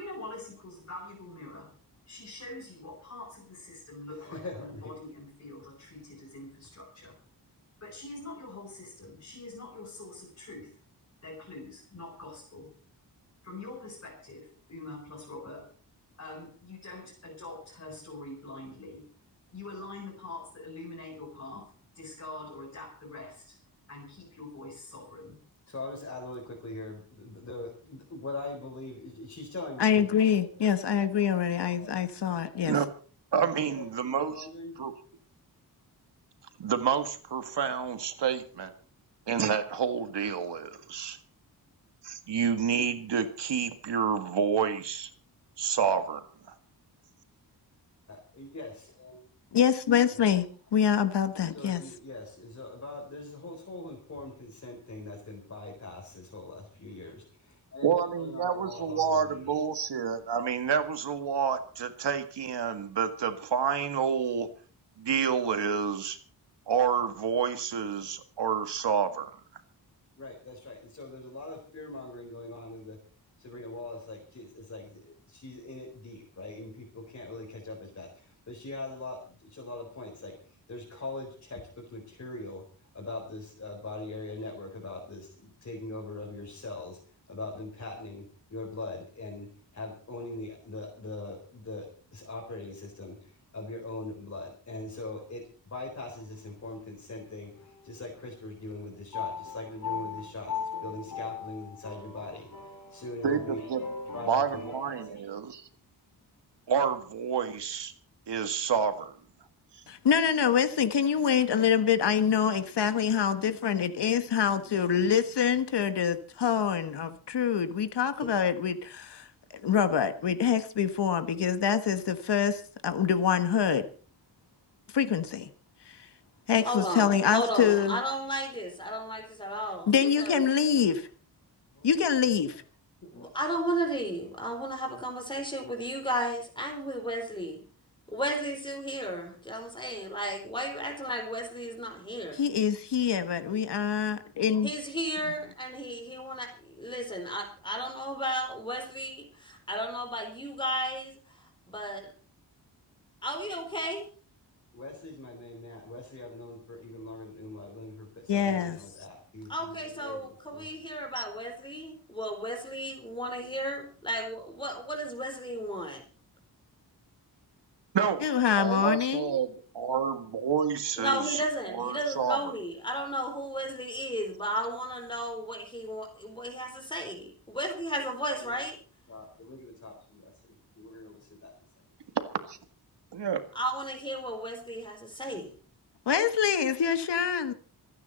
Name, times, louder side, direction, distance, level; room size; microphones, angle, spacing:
voice 1, 0.0-1.7 2.1-7.2 7.8-10.7 11.2-12.7 13.4-15.7 16.2-19.1 19.5-23.6 23.9-25.4 25.6-30.0 30.4-30.5 31.5-32.0 33.3-34.8 48.1-49.2 50.1-50.2 51.5-59.6 70.2-73.0 73.4-87.0 87.3-105.5 131.7-132.4 133.0-133.3 154.7-160.7 178.0-178.5 179.1-181.5, left 2 dB, 40° left, 4.5 m, -42 dB
voice 2, 29.8-32.8 49.5-51.8 109.9-119.3 119.5-123.9 124.9-125.5 125.9-126.1 126.5-128.0 129.9-131.1 131.8-132.5 142.3-144.7 158.3-158.8 168.2-169.3 186.1-187.5, left 8 dB, 80° left, 1.5 m, -25 dB
voice 3, 33.3-34.5 34.8-34.9 36.6-38.7 39.3-41.2 42.0-45.1 45.6-46.2 57.8-64.5 65.0-66.2 66.7-69.4 103.2-103.8 104.3-105.7 106.7-107.9 108.3-109.2 109.7-109.8 161.2-161.3 167.9-168.2 168.6-169.5 169.7-172.5 182.5-182.6 183.1-183.4, right 7 dB, 85° right, 1.9 m, -29 dB
sound 1, 96.1-96.8 97.5-98.1 99.1-105.1, left 5 dB, 55° left, 5.3 m, -39 dB
voice 4, 126.6-129.9 130.2-130.4 133.1-137.6 138.1-142.4 144.6-151.1 151.7-152.1 153.2-154.1 159.5-166.0 171.0-178.7 183.5-185.5, equal, 10° left, 4.1 m, -34 dB
27.5 x 9.6 x 4.3 m
wide cardioid pair, 165°, 41 cm